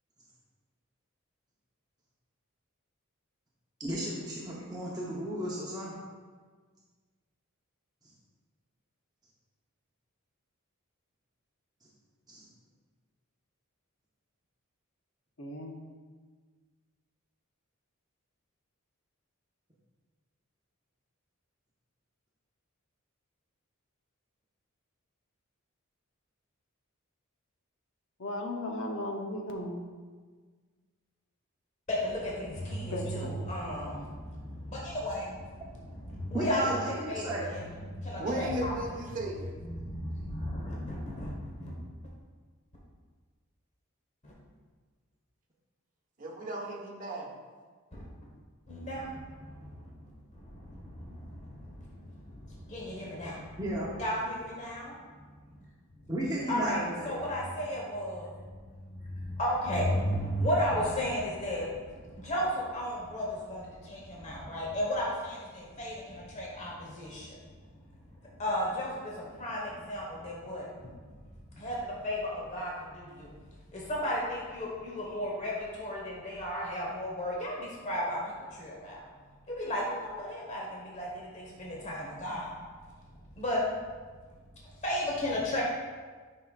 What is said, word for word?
Deixa, deixa com conteúdo Google, essas zonas. Hum. Well, I don't got my long wig on. Look at these kids too. Um, but anyway, we all like me say, when did you say? If we don't hit him down. Now, can you hear me now? Yeah. Y'all hear me now? We hear you now. Right, so what I said was, okay, what I was saying is that Joseph's own brothers wanted to take him out, right? And what I was saying is that faith can attract opposition. Uh, Joseph is a prime example that what having the favor of God can do to you. If somebody think you you are more revelatory than they are, have more word, y'all be surprised how people trip out. You'll be like, you know what, everybody can be like that if they spend their time with God. But favor can attract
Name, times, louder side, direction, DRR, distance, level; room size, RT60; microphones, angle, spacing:
voice 1, 3.8-5.9 12.3-12.4 36.3-37.5 53.6-53.9 56.1-57.1, right 1 dB, 20° right, -5 dB, 0.8 m, -34 dB
voice 2, 15.4-15.8 28.2-29.8 32.8-33.3, left 1 dB, 60° left, 1 dB, 0.9 m, -36 dB
voice 3, 31.9-38.7 39.6-41.3 41.6-41.7 44.2-44.3 47.9-48.1 48.7-49.7 50.3-53.6 54.0-55.0 56.5-58.3 58.9-67.4 68.4-70.9 71.6-73.3 73.7-79.0 79.5-82.5 83.4-83.6 84.8-85.6, equal, 35° left, -4 dB, 1.2 m, -34 dB
voice 4, 38.2-39.5 46.2-47.3, right 1 dB, 40° right, -2 dB, 1.1 m, -35 dB
9.3 x 5.7 x 2.4 m, 1.5 s
head